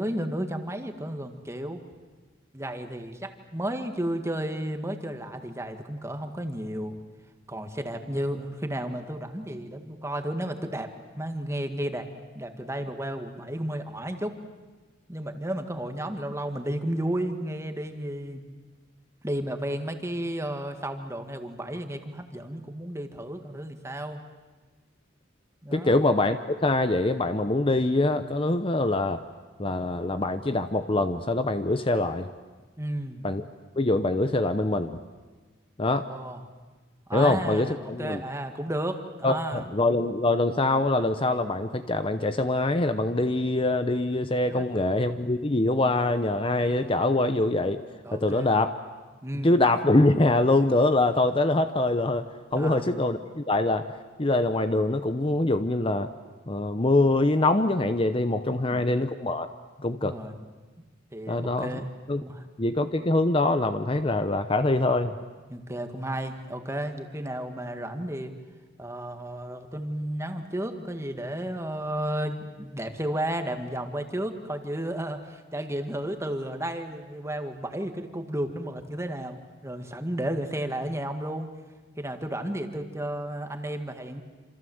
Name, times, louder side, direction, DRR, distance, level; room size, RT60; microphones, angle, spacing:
voice 1, 0.0-1.8 2.5-7.0 7.5-12.1 12.3-14.4 15.1-18.4 19.2-24.2 25.6-26.0 32.8-33.2 36.0-36.4 37.1-39.6 44.5-44.7 48.0-48.6 49.2-49.5 52.5-52.9 58.5-58.8 60.0-60.4 61.1-61.9 62.2-62.5 65.5-68.3 68.8-81.5 82.0-84.2, right 1 dB, 15° right, 6 dB, 1.9 m, -33 dB
voice 2, 25.7-29.2 29.6-32.3 33.2-33.4 33.8-34.9 35.8-36.1 37.1-38.2 39.2-47.8 48.1-48.7 49.4-52.3 52.5-53.8 54.2-56.1 56.5-59.5 59.8-60.2 61.3-61.8 62.1-62.2 62.6-65.2, left 2 dB, 25° left, 9 dB, 0.8 m, -24 dB
27.5 x 27.0 x 7.9 m, 1.3 s
head